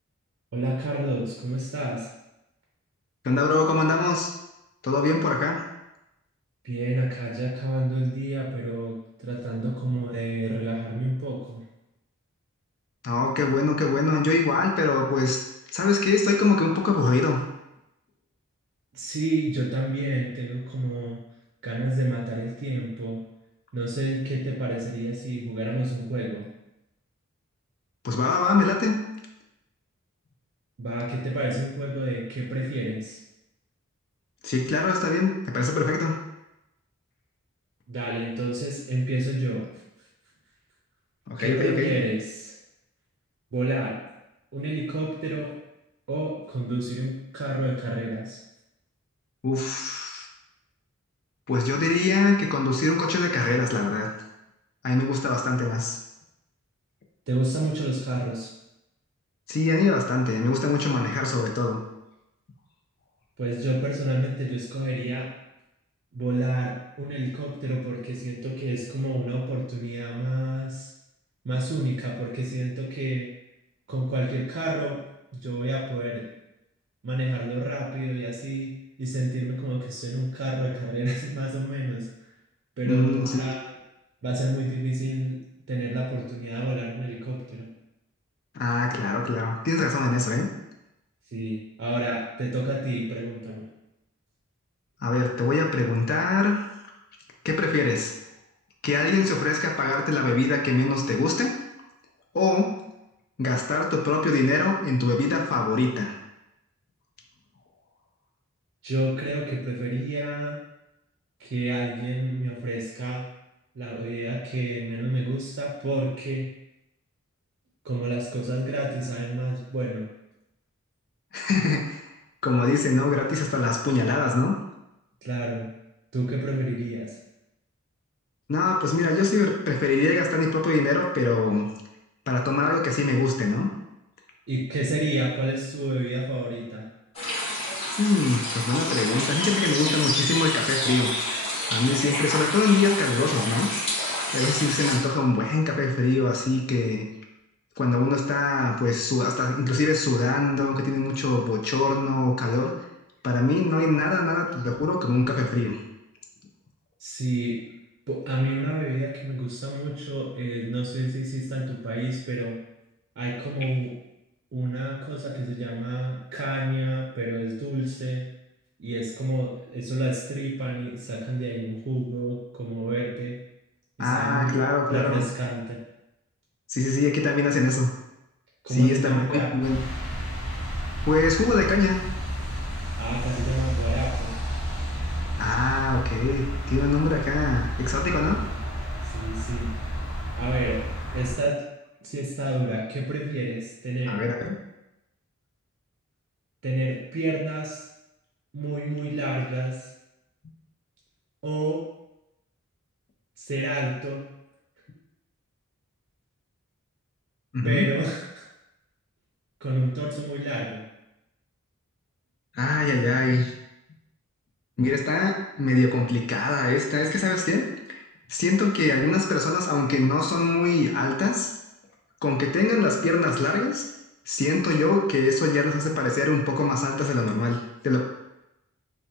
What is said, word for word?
Hola Carlos, ¿cómo estás? ¿Qué onda, bro? ¿Cómo andamos? ¿Todo bien por acá? Bien, acá ya acabando el día, pero tratando como de relajarme un poco. Oh, qué bueno, qué bueno. Yo igual, pero pues, ¿sabes qué? Estoy como que un poco aburrido. Sí, yo también tengo como ganas de matar el tiempo. No sé qué te parecería si jugáramos un juego. Pues va, va, va, me late. Va, ¿qué te parece un juego de qué prefieres? Sí, claro, está bien. Me parece perfecto. Dale, entonces empiezo yo. Ok, ¿Qué ok, ok. prefieres? ¿Volar un helicóptero o conducir un carro de carreras? Uf. Pues yo diría que conducir un coche de carreras, la verdad. A mí me gusta bastante más. ¿Te gustan mucho los carros? Sí, a mí bastante. Me gusta mucho manejar sobre todo. Pues yo personalmente yo escogería volar un helicóptero porque siento que es como una oportunidad más, más única, porque siento que con cualquier carro yo voy a poder manejarlo rápido y así y sentirme como que estoy en un carro de carreras más o menos, pero Mm, sí. volar va a ser muy difícil tener la oportunidad de volar un helicóptero. Ah, claro, claro. Tienes razón en eso, ¿eh? Sí, ahora te toca a ti, pregúntame. A ver, te voy a preguntar, ¿qué prefieres? ¿Que alguien se ofrezca a pagarte la bebida que menos te guste? ¿O gastar tu propio dinero en tu bebida favorita? Yo creo que preferiría que alguien me ofrezca la bebida que menos me gusta porque como las cosas gratis saben más, bueno, Como dicen, ¿no? Gratis hasta las puñaladas, ¿no? claro, ¿tú qué preferirías? No, pues mira, yo sí preferiría gastar mi propio dinero, pero para tomar algo que sí me guste, ¿no? ¿Y qué sería? ¿Cuál es tu bebida favorita? Hmm, pues buena pregunta. Fíjate que me gusta muchísimo el café frío. A mí siempre, sobre todo en días calurosos, ¿no? A veces sí se me antoja un buen café frío, así que cuando uno está, pues, su- hasta inclusive sudando, que tiene mucho bochorno o calor, para mí no hay nada, nada, te lo juro, como un café frío. Sí, po- a mí una bebida que me gusta mucho, eh, no sé si exista en tu país, pero hay como una cosa que se llama caña, pero es dulce y es como, eso la estripan y sacan de ahí un jugo como verde y sabe Ah, muy claro, claro. refrescante. Sí, sí, sí, aquí también hacen eso. ¿Cómo Sí, se está llama muy acá? bueno. Pues jugo de caña. Ah, acá se llama guarapo. Ah, ok. Tiene un nombre acá exótico, ¿no? Sí, sí. A ver, esta sí está dura. ¿Qué prefieres? A ¿Tener, ver, a ver. tener piernas muy, muy largas o ser alto, Ujú. pero con un torso muy largo? Ay, ay, ay. Mira, está medio complicada esta. Es que, ¿sabes qué? Siento que algunas personas, aunque no son muy altas, con que tengan las piernas largas, siento yo que eso ya las hace parecer un poco más altas de lo normal. Te lo...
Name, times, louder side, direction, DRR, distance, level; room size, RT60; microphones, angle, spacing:
voice 1, 0.5-2.1 6.6-9.0 9.2-11.6 18.9-21.2 21.6-23.2 23.7-26.5 30.8-33.2 37.9-39.7 41.4-42.5 43.5-44.0 44.5-45.5 46.1-48.4 57.3-58.5 63.4-65.3 66.1-70.9 71.4-73.3 73.9-75.0 75.3-76.2 77.0-78.7 79.0-82.1 82.8-83.7 84.2-85.4 85.7-87.7 91.3-93.6 108.8-110.6 111.4-113.2 113.7-116.5 117.8-120.1 125.2-125.7 126.1-127.2 134.5-136.9 157.0-157.6 158.1-162.6 163.2-163.9 164.5-168.3 168.8-173.4 174.0-174.5 174.9-175.8 178.6-179.5 183.0-184.3 189.1-189.7 190.4-190.8 191.1-191.6 192.0-194.2 196.6-197.8 198.5-199.9 201.4-201.8 203.4-204.2 207.6-208.4 209.6-210.8, right 1 dB, 55° right, -2 dB, 0.4 m, -29 dB
voice 2, 3.2-4.3 4.8-5.6 13.0-15.4 15.7-17.4 28.0-29.0 34.4-36.2 41.3-42.0 49.4-50.3 51.5-54.1 54.8-56.0 59.5-61.8 82.9-83.5 88.5-90.5 95.0-96.6 97.4-98.1 98.8-101.5 102.3-102.8 103.4-106.1 121.3-122.1 122.4-124.5 128.5-131.7 132.3-133.7 138.0-141.1 141.7-143.7 144.3-147.0 147.8-152.7 153.2-155.8 174.0-175.2 176.7-177.9 178.7-179.8 181.1-182.0 185.4-188.4 194.1-194.5 207.5-207.9 212.5-213.5 214.8-217.6 217.9-218.0 218.3-221.5 222.2-223.8 224.3-228.0, left 3 dB, 45° left, 1 dB, 0.3 m, -23 dB
sound 1, 137.1-145.0, left 1 dB, 30° left, 0.7 m, -29 dB
sound 2, 179.6-191.3, equal, 85° left, 0.9 m, -30 dB
3.2 x 2.2 x 2.8 m, 0.88 s
head